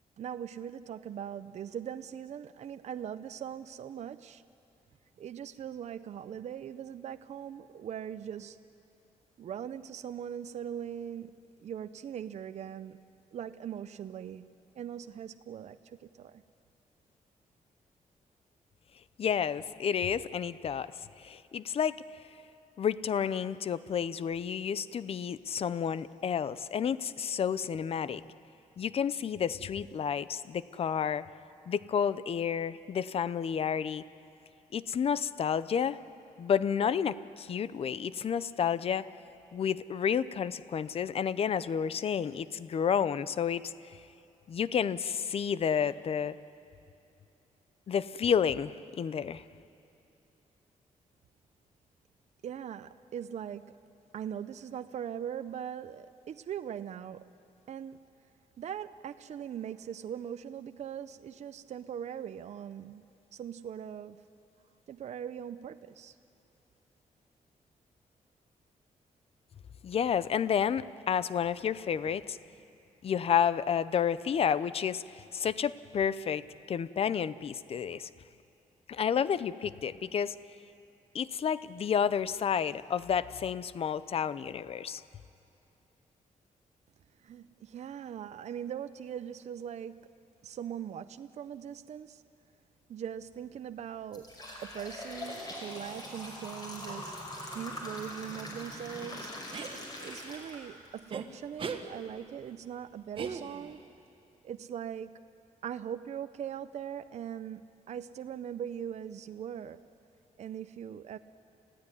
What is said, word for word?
Now we should really talk about this the damn season. I mean, I love the song so much. It just feels like a holiday visit back home where you just run into someone and suddenly you're a teenager again, like emotionally, and also has cool electric guitar. Yes, it is, and it does. It's like returning to a place where you used to be someone else, and it's so cinematic. You can see the street lights, the car, the cold air, the familiarity. It's nostalgia, but not in a cute way. It's nostalgia with real consequences, and again, as we were saying, it's grown, so it's you can see the the the feeling in there. Yeah, it's like, I know this is not forever, but it's real right now. And that actually makes it so emotional because it's just temporary on some sort of temporary on purpose. Yes, and then as one of your favorites, you have uh, Dorothea, which is such a perfect companion piece to this. I love that you picked it because it's like the other side of that same small town universe. Yeah, I mean, Dorothea just feels like someone watching from a distance, just thinking about a person who left and became this cute version of themselves. It's really affectionate. I like it. It's not a better song. It's like, I hope you're okay out there, and I still remember you as you were. And if you, at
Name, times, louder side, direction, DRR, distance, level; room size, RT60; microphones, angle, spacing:
voice 1, 0.2-4.4 5.2-8.6 9.4-11.3 11.6-13.0 13.3-16.4 52.4-53.8 54.1-57.4 57.7-58.0 58.6-64.2 64.9-66.2 87.2-90.1 90.4-92.2 92.9-99.3 100.0-103.8 104.4-105.2 105.6-109.8 110.4-111.2, right 9 dB, 55° right, 11 dB, 0.6 m, -41 dB
voice 2, 19.2-21.9 22.8-28.2 28.8-31.2 31.7-34.0 34.7-36.0 36.4-39.0 39.5-44.0 44.5-46.3 47.9-49.4 69.8-72.4 73.0-76.4 76.7-78.1 78.9-80.3 81.1-85.0, left 7 dB, 45° left, 16 dB, 0.6 m, -30 dB
sound 1, 93.2-93.4 93.9-101.0 101.4-101.5 102.4-102.5 103.0-103.1 103.5-103.8, left 1 dB, 30° left, 5.4 m, -42 dB
sound 2, 99.5-99.8 101.1-101.2 101.6-101.8 103.2-103.8, right 6 dB, 40° right, 1.5 m, -38 dB
30.0 x 16.0 x 9.9 m, 2.6 s
wide cardioid pair, 155°, 14 cm